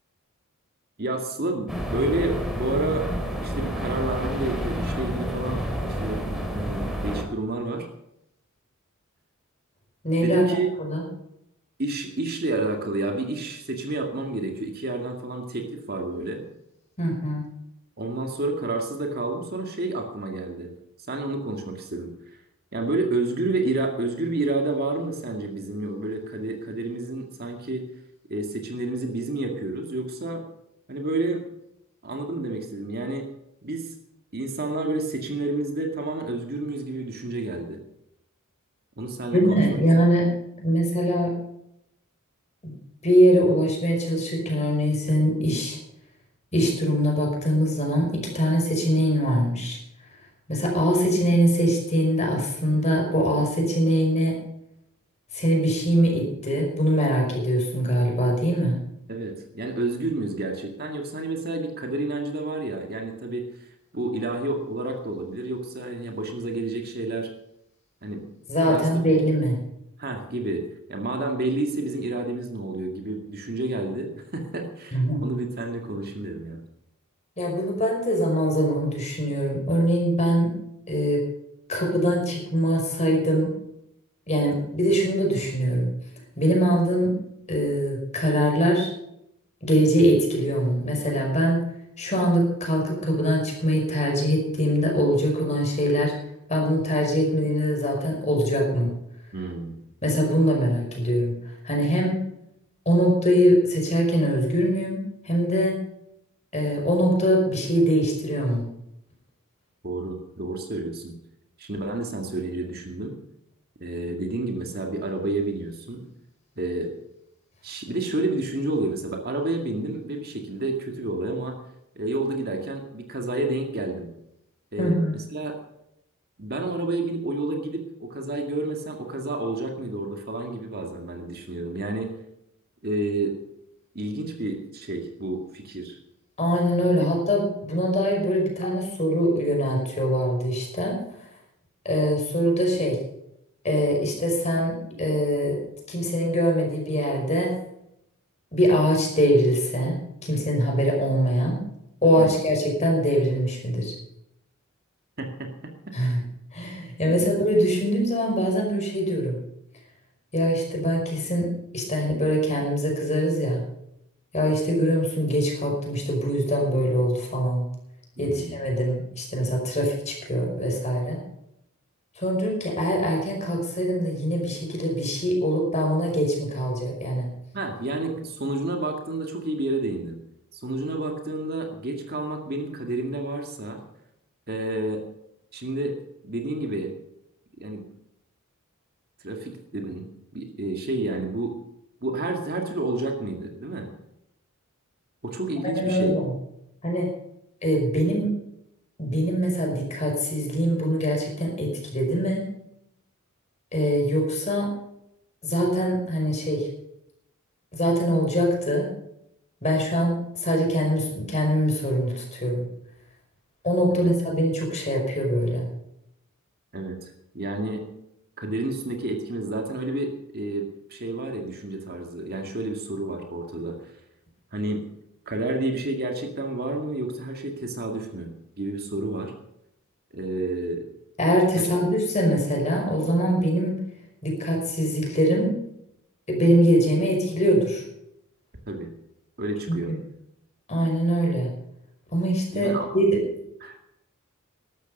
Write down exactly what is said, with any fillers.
Ya Sıla, böyle bu ara işte bir karar vermem gerekiyor. İşle ilgili falan işte e, değişik durumlar var. Neyle Dedim ki alakalı? iş işle alakalı ya bir iş seçimi yapmam gerekiyor. İki yerden falan bir teklif var böyle. Hı hı. Ondan sonra kararsız da kaldım. Sonra şey aklıma geldi. Seninle onu konuşmak istedim. Yani böyle özgür ve ira özgür bir irade var mı sence bizim, yok böyle kade- kaderimizin sanki e, seçimlerimizi biz mi yapıyoruz, yoksa hani böyle, anladın mı demek istedim? Yani biz insanlar böyle seçimlerimizde tamamen özgür müyüz gibi bir düşünce geldi. Onu seninle Değil mi? konuşmak istedim. Yani mesela bir yere ulaşmaya çalışırken örneğin senin iş iş durumuna baktığımız zaman iki tane seçeneğin varmış. Mesela A seçeneğini seçtiğinde aslında bu A seçeneğine seni bir şey mi itti? Bunu merak ediyorsun galiba, değil mi? Evet. Yani özgür müyüz gerçekten? Yoksa hani mesela bir kader inancı da var ya. Yani tabii bu ilahi olarak da olabilir. Yoksa hani ya başımıza gelecek şeyler hani biraz Zaten da belli mi? ha gibi. Ya madem belliyse bizim irademiz ne oluyor gibi bir düşünce geldi. Hı hı. Onu bir seninle konuşayım dedim ya. Ya bunu ben de zaman zaman düşünüyorum. Örneğin ben e, kapıdan çıkmasaydım, yani bir de şunu da düşünüyorum. Benim aldığım e, kararlar geleceği etkiliyor mu? Mesela ben şu anda kalkıp kapıdan çıkmayı tercih ettiğimde olacak olan şeyler, ben bunu tercih etmediğimde de zaten olacak mı? Hmm. Mesela bunu da merak ediyorum. Hani hem o noktayı seçerken özgür müyüm? Hem de e, o nokta bir şeyi değiştiriyor mu? Doğru. Doğru söylüyorsun. Şimdi ben de sen söyleyince düşündüm. Ee, dediğin gibi mesela bir arabaya biniyorsun. Ee, ş- bir de şöyle bir düşünce oluyor mesela. Ben arabaya bindim ve bir şekilde kötü bir olay ama e, yolda giderken bir kazaya denk geldim. Hı Ee, hı. mesela ben o arabaya binip o yola gidip o kazayı görmesem o kaza olacak mıydı orada falan gibi bazen ben de düşünüyorum. Yani e, ilginç bir şey bu fikir. Aynen öyle. Hatta buna dair böyle bir tane soru yöneltiyorlardı işte. Ee, soruda şey, e, işte sen e, kimsenin görmediği bir yerde bir ağaç devrilse, kimsenin haberi olmayan, o ağaç Hmm. gerçekten devrilmiş midir? Ya mesela böyle düşündüğüm zaman bazen böyle şey diyorum. Ya işte ben kesin, işte hani böyle kendimize kızarız ya. Ya işte görüyor musun, geç kalktım, işte bu yüzden böyle oldu falan. Hmm. Yetişemedim, işte mesela trafik çıkıyor vesaire. Sonra diyorum ki eğer erken kalksaydım da yine bir şekilde bir şey olup ben buna geç mi kalacak yani. Ha, yani sonucuna baktığında çok iyi bir yere değindin. Sonucuna baktığında geç kalmak benim kaderimde varsa, e, şimdi dediğin gibi yani trafik dedin bir e, şey, yani bu bu her her türlü olacak mıydı, değil mi? O çok ilginç bir Aynen şey. öyle. Hani e, benim benim mesela dikkatsizliğim bunu gerçekten etkiledi mi? E, yoksa zaten hani şey, zaten olacaktı. Ben şu an sadece kendimi kendimi mi sorumlu tutuyorum? O nokta Evet. mesela beni çok şey yapıyor böyle. Evet. Yani kaderin üstündeki etkimiz zaten öyle bir e, şey var ya, düşünce tarzı. Yani şöyle bir soru var ortada. Hani kader diye bir şey gerçekten var mı, yoksa her şey tesadüf mü gibi bir soru var. Ee, Eğer açık tesadüfse mesela, o zaman benim dikkatsizliklerim e, benim geleceğimi etkiliyordur. tabii öyle çıkıyor. Çünkü aynen öyle. Ama işte Yani şey de-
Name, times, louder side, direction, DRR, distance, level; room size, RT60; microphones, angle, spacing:
voice 1, 1.0-3.1 3.4-5.6 6.0-7.9 10.2-10.7 11.8-16.4 18.0-20.7 21.1-22.1 22.7-27.9 28.3-30.4 30.9-31.4 32.0-33.3 33.6-33.9 34.3-37.8 39.0-39.8 59.1-63.5 63.9-67.3 68.0-68.3 68.6-69.2 70.0-76.6 99.3-99.8 109.8-111.1 111.6-113.2 113.8-116.0 116.6-116.9 117.6-121.6 122.0-124.1 124.7-125.6 126.4-132.1 132.8-133.3 133.9-136.0 152.2-152.3 155.2-155.9 157.1-157.3 168.2-168.5 177.5-180.2 180.5-183.8 184.5-185.0 185.5-186.0 186.2-186.9 187.6-187.8 189.2-190.1 190.3-191.5 192.0-193.9 195.2-196.2 213.9-214.1 216.7-217.8 218.4-223.8 224.5-224.8 225.3-228.3 228.6-229.3 230.1-230.8 231.5-231.7 238.7-238.9 239.4-239.9 242.5-242.9 243.6-243.8, right 2 dB, 45° right, 4 dB, 2.2 m, -30 dB
sound 1, 1.7-7.2, equal, ahead, 3.0 m, -29 dB
voice 2, 10.0-11.0 17.0-17.5 39.3-40.2 40.6-41.3 42.6-42.7 43.0-45.8 46.5-49.8 50.5-54.3 55.3-58.8 68.5-69.6 74.9-75.2 77.4-80.5 80.9-81.2 81.7-83.5 84.3-85.9 86.4-87.1 87.5-88.9 89.6-91.6 92.0-96.1 96.5-98.9 100.0-101.3 101.6-102.2 102.9-105.8 106.5-108.6 124.8-125.1 136.4-141.0 141.9-143.0 143.6-145.6 145.9-147.5 148.5-151.6 152.0-153.9 155.9-156.2 156.5-159.4 160.3-161.5 161.7-163.6 164.3-167.6 168.2-171.2 172.2-177.3 195.6-196.3 196.8-197.1 197.6-198.3 199.0-202.4 203.7-204.7 205.4-206.7 207.7-208.9 209.6-212.7 213.6-215.7 231.2-233.7 234.2-235.5 236.3-237.8 239.9-240.0 240.7-241.5 242.1-243.1, equal, 30° left, 1 dB, 5.4 m, -23 dB
14.0 x 12.5 x 5.5 m, 0.78 s
head